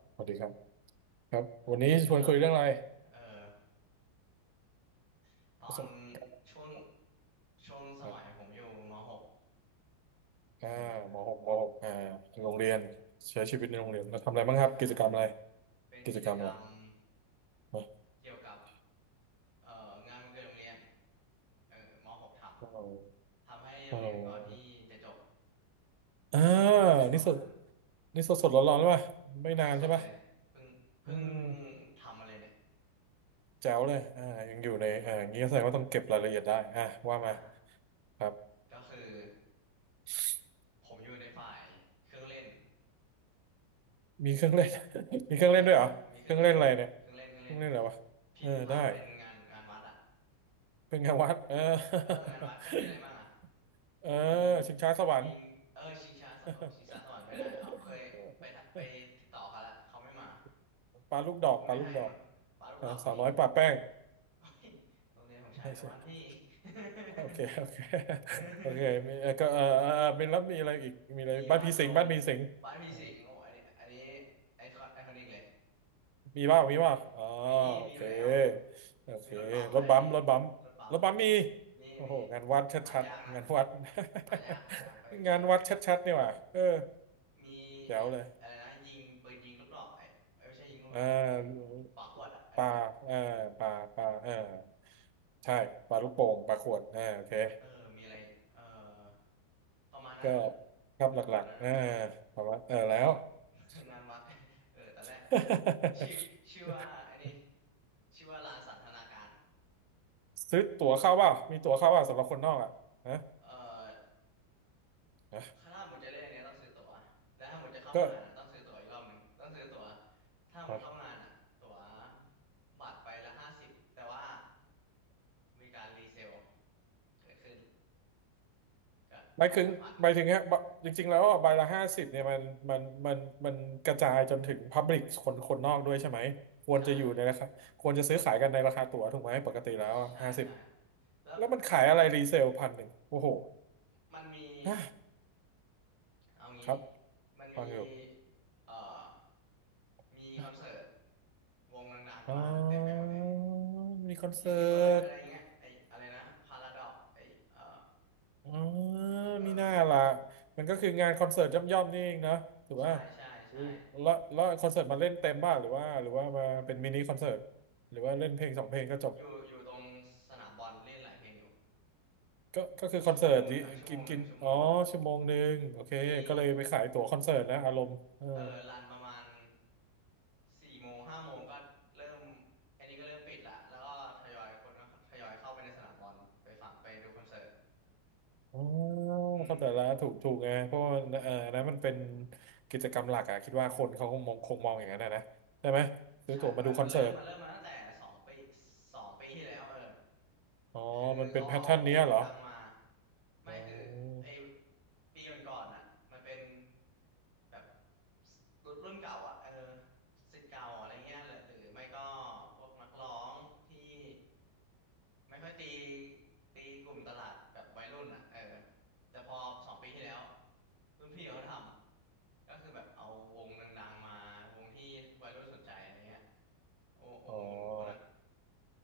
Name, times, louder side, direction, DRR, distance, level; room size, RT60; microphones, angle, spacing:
voice 1, 0.2-0.5 1.3-2.8 5.8-5.9 8.0-8.1 10.6-12.9 13.2-15.3 16.1-16.5 17.7-17.9 22.7-23.1 23.9-24.5 26.3-27.4 28.1-30.0 31.1-31.5 33.6-37.4 38.2-38.4 40.1-40.4 44.2-45.9 46.3-46.9 47.5-47.9 48.4-49.0 50.9-52.2 52.6-52.9 54.0-55.3 56.6-56.7 57.3-58.3 58.8-58.9 61.1-62.1 62.8-63.8 65.6-65.8 67.2-72.5 76.3-78.6 79.1-80.5 80.9-81.5 82.0-84.4 84.7-86.9 87.9-88.3 90.9-91.9 92.6-94.6 95.4-97.6 100.2-100.5 101.0-103.2 105.3-106.0 110.5-112.7 113.0-113.3 115.3-115.5 117.9-118.1 120.7-120.8 129.4-136.4 136.7-140.5 141.4-143.4 144.7-144.9 146.7-146.8 147.6-147.9 150.4-150.5 152.3-155.0 158.4-160.2 160.6-163.0 163.5-167.4 167.9-169.1 172.5-178.5 188.5-192.3 192.7-195.2 195.6-195.9 196.3-197.1 200.7-202.3 203.5-204.2 227.3-227.9, right 10 dB, 65° right, 16 dB, 0.8 m, -31 dB
voice 2, 1.8-2.5 3.1-3.5 5.2-5.3 5.6-6.8 7.6-9.2 10.6-11.1 12.3-12.7 14.7-15.1 15.9-16.9 18.2-18.6 19.6-20.9 21.7-22.6 23.5-25.1 26.6-27.5 29.6-30.2 30.5-30.7 31.0-32.5 37.2-37.5 38.7-39.4 40.8-42.6 45.5-46.6 47.1-47.8 48.4-49.9 52.0-53.3 54.2-54.7 55.1-58.1 58.4-59.1 59.3-60.4 61.5-62.1 62.6-63.3 64.4-67.6 68.4-68.8 71.3-72.2 72.6-74.2 74.6-75.5 76.7-77.0 77.4-78.4 79.2-80.1 80.6-81.1 81.8-82.3 82.8-83.4 84.3-85.4 87.3-88.1 88.4-90.1 90.4-91.4 92.0-92.8 97.6-99.2 99.9-100.4 101.1-102.0 103.6-105.3 105.9-106.2 106.4-107.4 108.1-109.4 113.4-114.0 115.5-117.1 117.4-120.0 120.5-121.3 121.6-122.3 122.7-123.7 123.9-124.5 125.6-126.5 127.2-127.6 129.1-130.0 136.8-137.0 139.8-140.7 141.2-141.8 144.1-144.7 146.3-146.7 147.4-148.1 148.7-149.2 150.1-150.8 151.7-153.3 154.4-157.8 159.4-159.8 162.8-163.9 169.2-171.5 172.9-174.7 176.0-176.4 178.3-179.5 180.5-181.6 181.9-182.4 182.8-187.5 189.3-189.7 196.3-200.0 200.9-202.8 203.4-204.5 205.1-205.8 206.1-206.6 207.5-207.6 208.2-208.4 208.6-209.9 210.3-214.2 215.3-216.2 216.5-218.7 219.1-220.3 221.0-221.7 222.5-226.2 227.0-228.0, right 1 dB, 80° right, -3 dB, 7.4 m, -50 dB
23.5 x 10.5 x 5.5 m, 0.87 s
omnidirectional pair, 2.1 m